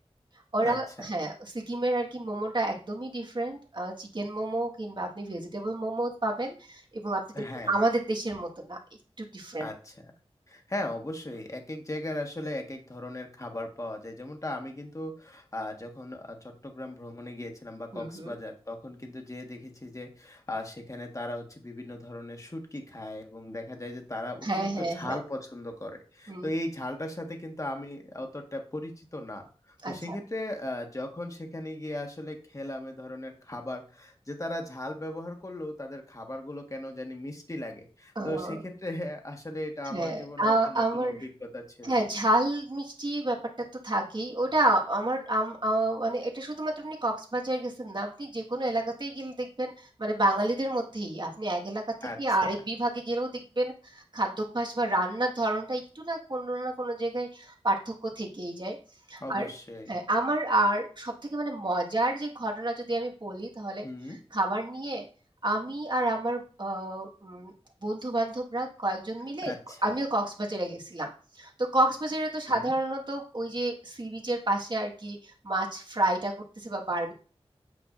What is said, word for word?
ওরা আচ্ছা। হ্যাঁ, সিকিমের আরকি মোমোটা একদমই ডিফারেন্ট। আ চিকেন মোমো কিংবা আপনি ভেজিটেবল মোমো পাবেন এবং আপনি দেখবেন হ্যাঁ। আমাদের দেশের মতো না, একটু ডিফারেন্ট। আচ্ছা। হ্যাঁ, অবশ্যই। একেক জায়গার আসলে একেক ধরনের খাবার পাওয়া যায়। যেমনটা আমি কিন্তু আ যখন আ চট্টগ্রাম ভ্রমণে গিয়েছিলাম বা হুম, হুম। কক্সবাজার, তখন কিন্তু যেয়ে দেখেছি যে আ সেখানে তারা হচ্ছে বিভিন্ন ধরনের শুঁটকি খায় এবং দেখা যায় যে তারা হ্যাঁ, অতিরিক্ত হ্যাঁ, ঝাল হ্যাঁ। পছন্দ করে। তো হুম, এই ঝালটার সাথে কিন্তু আমি অতটা পরিচিত না। তো আচ্ছা। সেক্ষেত্রে আ যখন সেখানে গিয়ে আসলে খেলাম এ ধরনের খাবার, যে তারা ঝাল ব্যবহার করলেও তাদের খাবারগুলো কেন জানি মিষ্টি লাগে। তো ও সেক্ষেত্রে আসলে এটা আমার হ্যাঁ, জীবনে আ একটা নতুন আমার অভিজ্ঞতা ছিল। হ্যাঁ, ঝাল মিষ্টি ব্যাপারটা তো থাকেই। ওটা আমার আম আ মানে এটা শুধুমাত্র আপনি কক্সবাজার গেছেন না। আপনি যেকোনো এলাকাতেই গেলে দেখবেন মানে বাঙালিদের মধ্যেই আপনি এক এলাকা থেকে আচ্ছা, আরেক বিভাগে গেলেও দেখবেন খাদ্যাভ্যাস বা রান্নার ধরনটা একটু না কোনো না কোনো জায়গায় পার্থক্য থেকেই যায়। আর অবশ্যই। হ্যাঁ, আমার আর সবথেকে মানে মজার যে ঘটনা যদি আমি বলি তাহলে হুম, খাবার নিয়ে আমি আর আমার আ উম বন্ধু-বান্ধবরা কয়েকজন মিলে আচ্ছা, আমিও কক্সবাজারে গেছিলাম। তো কক্সবাজারে তো হুম, সাধারণত ওই যে সি বিচ এর পাশে আরকি মাছ ফ্রাইটা করতেছে বা বার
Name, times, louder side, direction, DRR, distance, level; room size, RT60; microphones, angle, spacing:
voice 1, 0.5-8.8 9.2-9.7 17.9-18.3 24.4-25.2 26.3-26.5 29.8-30.1 38.1-38.6 39.9-41.2 41.8-43.4 43.8-58.8 59.1-59.5 59.9-65.1 65.4-67.5 67.8-69.5 69.8-71.1 71.4-77.1, right 1 dB, 45° right, 1 dB, 1.6 m, -29 dB
voice 2, 7.3-7.7 9.6-10.1 10.5-41.1 41.4-42.0 52.0-52.5 59.2-59.9 63.8-64.2 69.4-69.9 72.5-72.7, left 1 dB, 30° left, 3 dB, 1.4 m, -38 dB
8.5 x 5.8 x 2.5 m, 0.38 s
wide cardioid pair, 50°, 11 cm